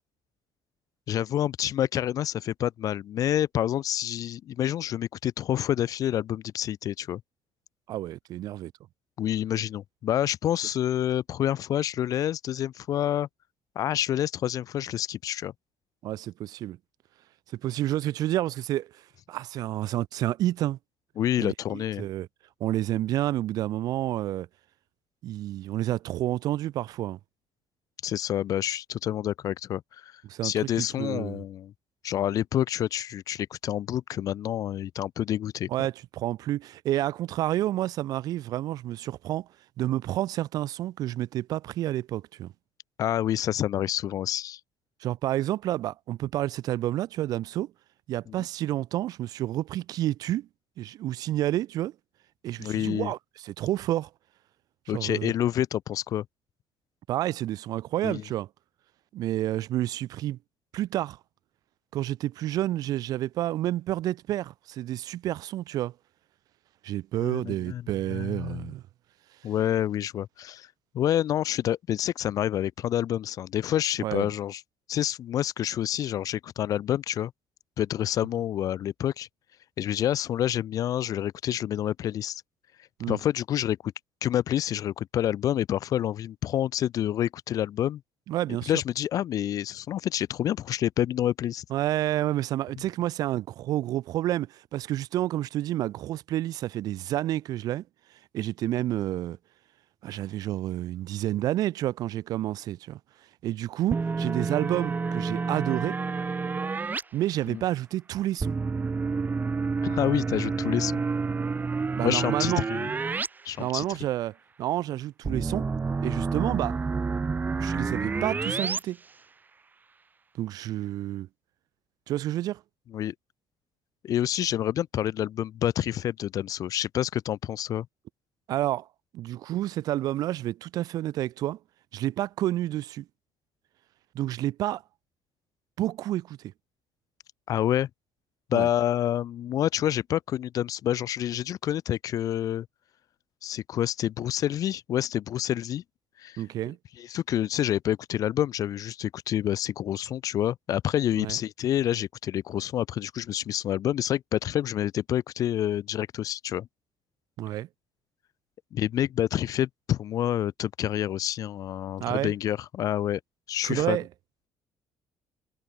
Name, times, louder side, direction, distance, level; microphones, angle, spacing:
voice 1, 1.1-7.2 9.2-13.3 13.8-15.5 21.2-22.0 28.0-30.1 30.4-31.7 32.0-35.7 43.0-44.6 48.3-48.4 52.6-53.1 54.9-56.3 58.0-58.2 67.2-67.8 68.1-68.7 69.4-70.7 70.9-74.6 74.9-77.3 77.8-79.3 79.8-82.4 83.1-83.9 84.2-88.0 88.7-91.7 107.5-107.6 109.8-111.0 112.0-112.9 113.5-113.8 122.9-123.1 124.0-127.9 137.5-137.9 138.5-142.7 143.4-145.8 146.2-146.4 147.0-156.7 158.7-163.2 163.5-164.0, left 11 dB, 65° left, 7.2 m, -28 dB
voice 2, 7.9-8.7 16.0-16.8 17.5-19.0 19.3-20.8 21.4-22.3 22.6-24.5 25.2-27.2 30.2-30.5 30.8-31.4 35.7-39.5 39.8-42.5 45.0-47.7 48.1-50.5 50.8-51.9 52.4-54.1 54.9-55.3 57.1-58.5 59.1-60.4 60.7-61.2 61.9-65.9 66.8-68.8 74.0-74.3 83.0-83.2 88.3-88.7 91.7-97.8 98.3-99.4 100.0-103.0 103.4-106.0 107.1-108.5 112.0-112.6 113.6-115.7 116.0-116.8 117.6-119.0 120.4-121.3 122.1-122.6 128.5-128.9 129.1-131.6 131.9-133.1 134.2-134.8 135.8-136.4 138.5-138.7 146.4-146.8 151.2-151.4 157.4-157.7 162.0-162.3 163.6-164.1, right 14 dB, 70° right, 5.3 m, -29 dB
sound 1, 103.9-107.0 108.4-113.3 113.6-113.7 115.2-118.8, right 4 dB, 25° right, 5.7 m, -29 dB
cardioid pair, 95°, 7 cm